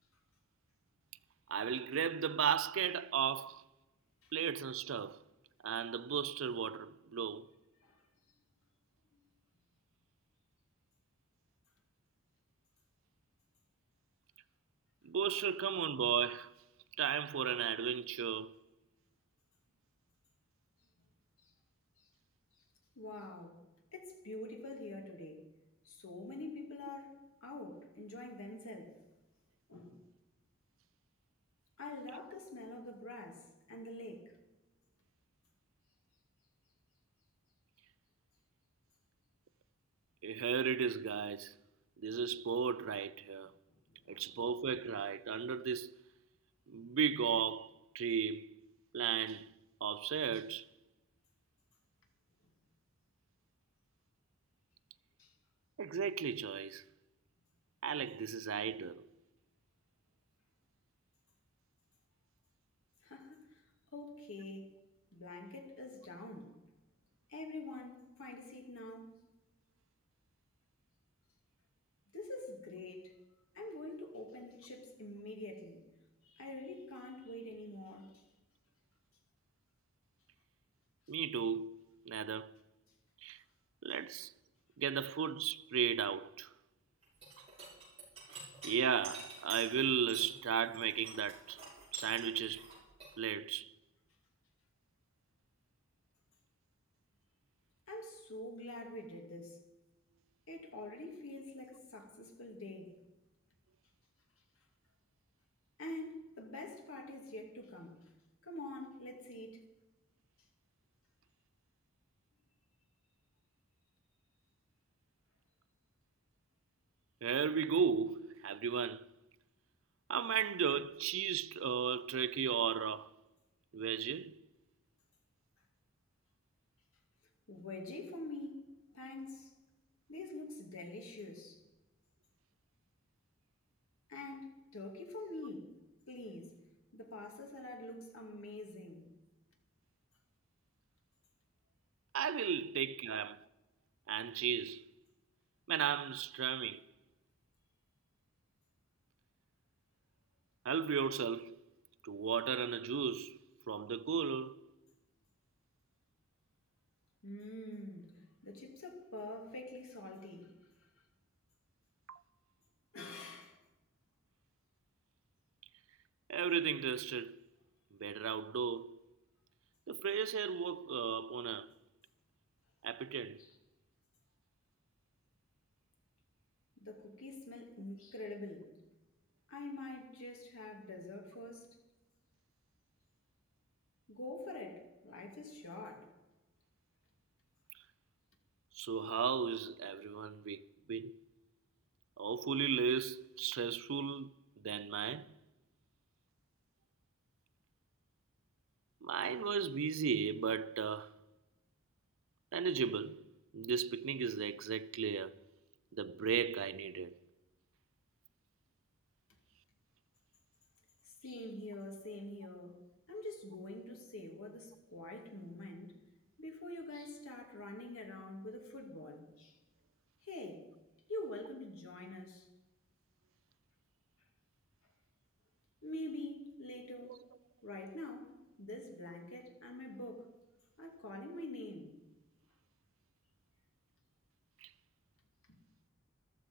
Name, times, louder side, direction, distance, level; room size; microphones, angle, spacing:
voice 1, 1.5-3.6 4.3-5.2 5.6-7.5 15.0-16.5 17.0-18.5 40.2-41.5 42.0-43.5 44.1-46.0 46.7-48.5 48.9-50.7 55.8-56.8 57.8-59.1 81.1-81.7 82.1-82.5 83.2-83.4 83.8-84.3 84.8-86.5 88.6-91.6 91.9-92.7 93.2-93.7 117.2-119.1 120.1-123.1 123.7-124.4 142.1-143.4 144.1-144.9 145.7-146.8 150.6-151.6 152.0-154.6 162.1-162.2 166.3-167.4 168.0-169.0 169.9-171.7 172.8-173.4 188.7-190.6 190.9-191.2 192.2-194.3 194.6-195.3 199.0-201.1 202.5-203.3 203.5-205.4 205.9-207.2 227.0-227.1 234.6-234.7, right 7 dB, 70° right, 0.5 m, -35 dB
voice 2, 23.0-23.6 23.9-25.5 25.8-29.0 29.7-30.0 31.8-34.3 43.9-44.3 55.2-55.3 63.0-63.6 63.9-64.7 65.1-66.5 67.3-69.1 72.1-73.1 73.5-75.8 76.2-78.2 97.9-99.6 100.5-102.9 105.8-107.9 108.4-109.6 127.5-128.7 128.9-129.5 130.1-131.6 134.1-135.7 136.1-136.5 136.9-139.0 157.2-158.1 158.4-160.5 162.9-163.6 173.4-173.5 176.8-178.7 179.5-181.7 184.1-186.1 211.2-212.8 213.1-215.9 216.4-219.5 220.2-220.6 221.1-222.5 225.8-227.2 227.6-230.3 230.8-232.0, left 2 dB, 80° left, 2.6 m, -46 dB
sound 1, 87.0-90.3 90.6-93.1, right 4 dB, 30° right, 6.8 m, -48 dB
14.0 x 13.0 x 5.4 m
head